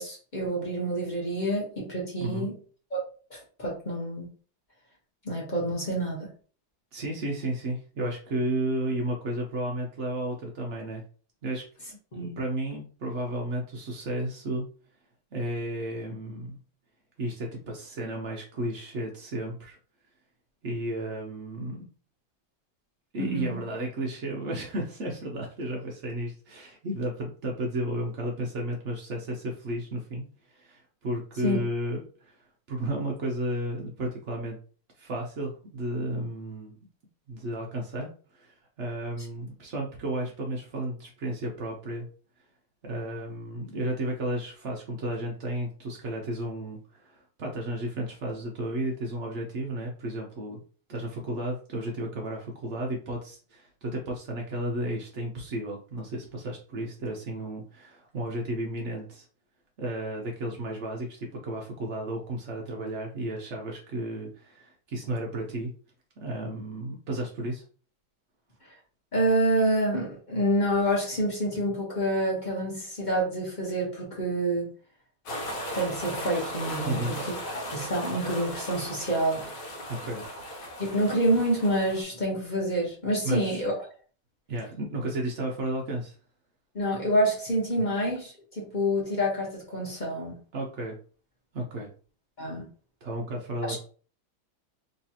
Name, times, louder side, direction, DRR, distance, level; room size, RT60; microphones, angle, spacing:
voice 1, 0.0-2.5 2.9-3.0 3.3-4.3 5.2-6.3 12.1-12.4 23.2-23.6 31.4-31.6 69.1-74.7 75.7-77.2 77.7-79.4 80.8-83.8 86.7-90.3 92.4-92.7 93.7-93.8, right 1 dB, 30° left, -3 dB, 0.9 m, -27 dB
voice 2, 2.2-2.5 6.9-11.0 11.4-11.6 12.1-14.7 15.3-16.6 17.2-19.8 20.6-21.9 23.1-32.4 32.7-34.6 35.0-36.7 37.3-38.1 38.3-42.1 42.8-50.6 50.9-59.3 59.8-65.7 66.2-67.6 76.8-77.2 79.9-80.2 83.2-83.6 84.5-86.1 87.8-87.9 90.5-91.0 91.5-91.9 93.0-93.8, right 1 dB, 90° right, -1 dB, 0.6 m, -33 dB
sound 1, 75.3-82.0, equal, 85° left, 1.6 m, -37 dB
3.2 x 3.1 x 2.8 m, 0.41 s
omnidirectional pair, 2.2 m